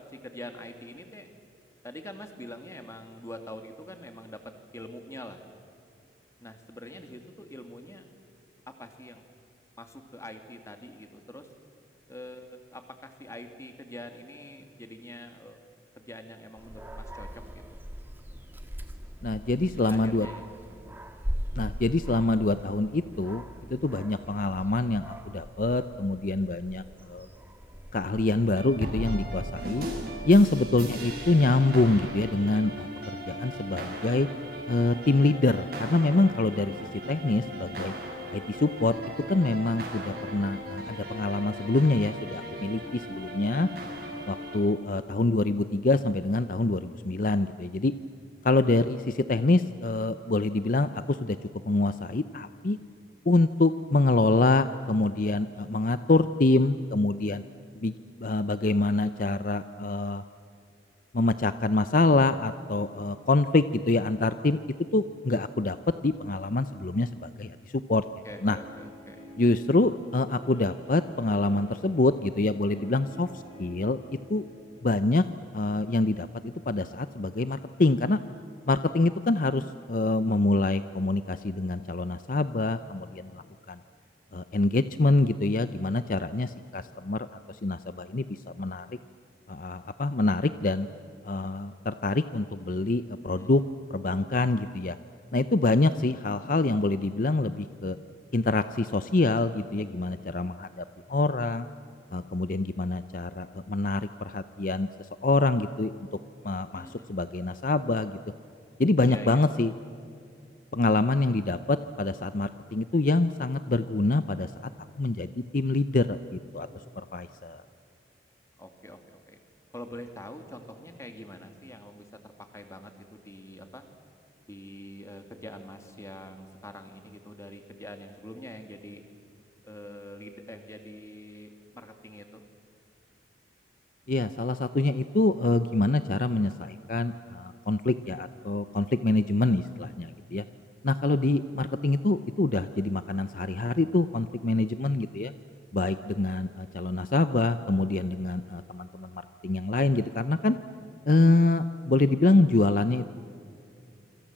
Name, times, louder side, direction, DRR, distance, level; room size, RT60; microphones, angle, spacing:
voice 1, 0.1-1.3 1.8-4.4 4.7-5.4 6.4-8.1 8.8-9.2 9.8-11.5 12.1-15.6 16.0-17.6 19.8-20.5 67.7-67.8 68.2-69.3 78.9-79.1 93.4-93.5 106.7-107.1 109.0-109.4 118.6-119.4 119.7-123.9 124.5-129.0 129.6-132.4, left 1 dB, 15° left, 6 dB, 2.5 m, -44 dB
Dog, 16.6-32.3, equal, 10° right, 1.8 m, -41 dB
voice 2, 19.2-20.3 21.5-23.4 23.7-27.3 27.9-29.9 30.2-32.9 33.3-34.3 34.7-37.9 38.3-38.9 39.3-43.7 44.3-47.9 48.4-51.4 51.7-52.8 53.3-57.4 57.7-60.2 61.1-64.6 64.9-65.8 66.0-68.0 68.4-68.6 69.4-74.0 74.3-74.4 74.8-75.2 75.5-78.2 78.7-83.8 84.3-89.0 89.5-90.9 91.2-93.6 93.9-95.0 95.3-98.0 98.3-101.7 102.1-106.1 106.4-108.2 108.8-109.7 110.7-114.7 115.0-116.7 117.0-117.6 134.1-140.4 140.8-145.3 145.7-150.6 151.1-153.1, left 2 dB, 50° left, 12 dB, 0.6 m, -26 dB
sound 1, 28.4-44.6, equal, 60° right, 7.5 m, -37 dB
Guitar, 68.3-74.8, left 1 dB, 30° left, 4.8 m, -48 dB
27.5 x 26.5 x 7.5 m, 2.6 s
head